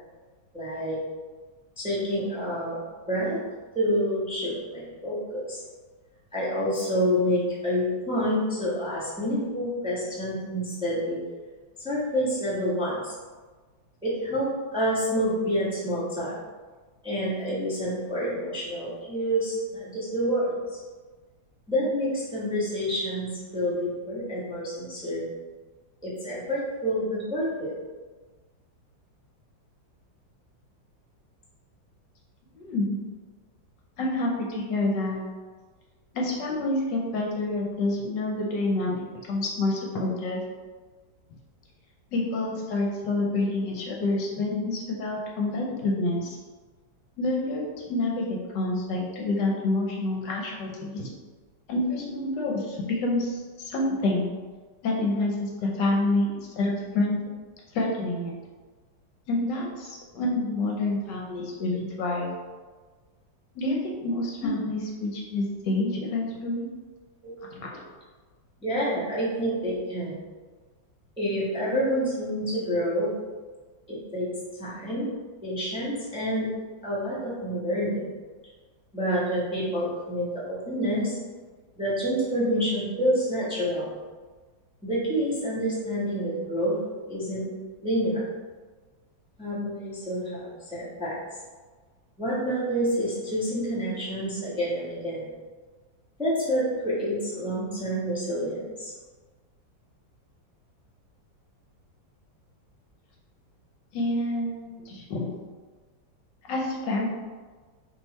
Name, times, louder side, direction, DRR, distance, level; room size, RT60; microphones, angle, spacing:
voice 1, 0.5-1.0 1.8-3.4 3.7-5.6 6.3-11.2 11.8-13.1 14.0-16.3 17.0-20.8 21.7-25.3 26.0-27.7 64.4-64.5 67.2-67.3 68.6-70.2 71.2-73.1 73.9-74.3 74.6-75.1 75.4-76.5 76.8-78.1 78.9-81.2 81.8-83.9 84.8-86.8 87.1-87.4 87.8-88.2 89.4-91.2 92.2-95.3 96.2-98.9, equal, 5° right, -9 dB, 0.9 m, -28 dB
voice 2, 32.5-33.1 34.0-35.2 36.1-39.0 39.3-40.4 42.1-46.4 47.2-51.1 51.7-54.3 54.8-57.2 57.7-58.3 59.3-61.7 62.0-62.3 63.5-66.7 67.6-67.8 103.9-105.3 106.5-107.1, left 2 dB, 75° left, -1 dB, 1.4 m, -28 dB
3.8 x 3.0 x 4.1 m, 1.4 s
omnidirectional pair, 2.0 m